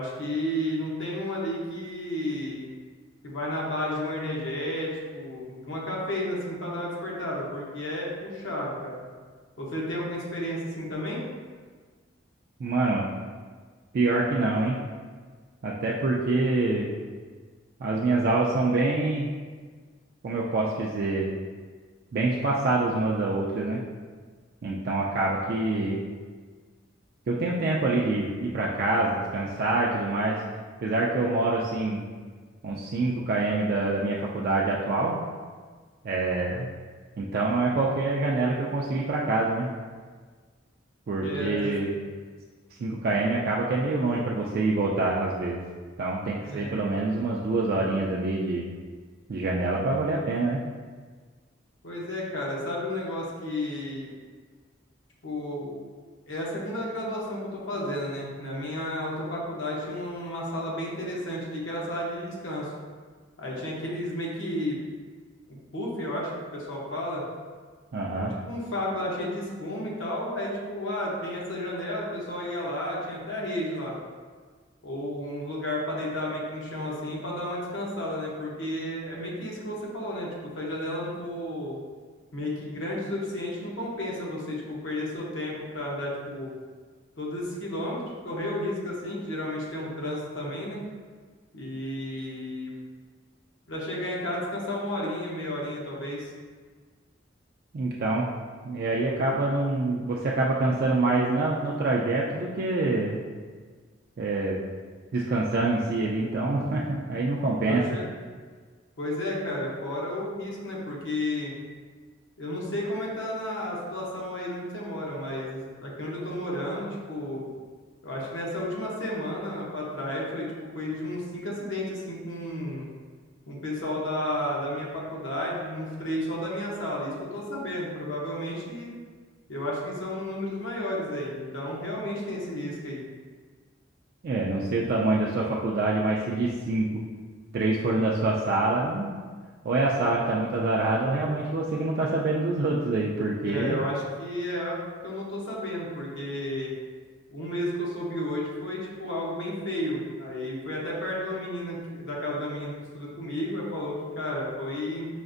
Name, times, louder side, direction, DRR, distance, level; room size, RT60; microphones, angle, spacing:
voice 1, 0.0-2.7 3.2-9.0 9.6-11.2 41.2-41.7 46.4-46.7 51.8-54.1 55.2-55.8 56.3-62.7 63.4-64.8 65.5-67.2 68.0-74.0 74.8-81.8 82.3-86.5 87.2-90.8 91.5-92.7 93.7-96.3 107.6-108.0 109.0-111.5 112.4-117.5 118.0-122.9 123.5-128.9 129.5-133.1 142.0-142.2 142.8-142.9 143.4-146.7 147.3-155.1, left 1 dB, 70° left, -3 dB, 0.8 m, -32 dB
voice 2, 12.6-13.1 13.9-14.8 15.6-16.9 17.8-19.3 20.2-21.3 22.1-23.8 24.6-26.0 27.3-30.4 30.8-32.0 32.6-35.1 36.0-36.7 37.2-39.7 41.1-41.9 42.8-45.6 46.0-48.7 49.3-50.6 67.9-68.3 97.7-98.3 98.6-103.2 104.2-104.6 105.1-107.8 134.2-137.0 137.5-139.1 139.6-143.8, right 2 dB, 50° right, -3 dB, 0.3 m, -26 dB
5.0 x 2.5 x 2.5 m, 1.5 s
head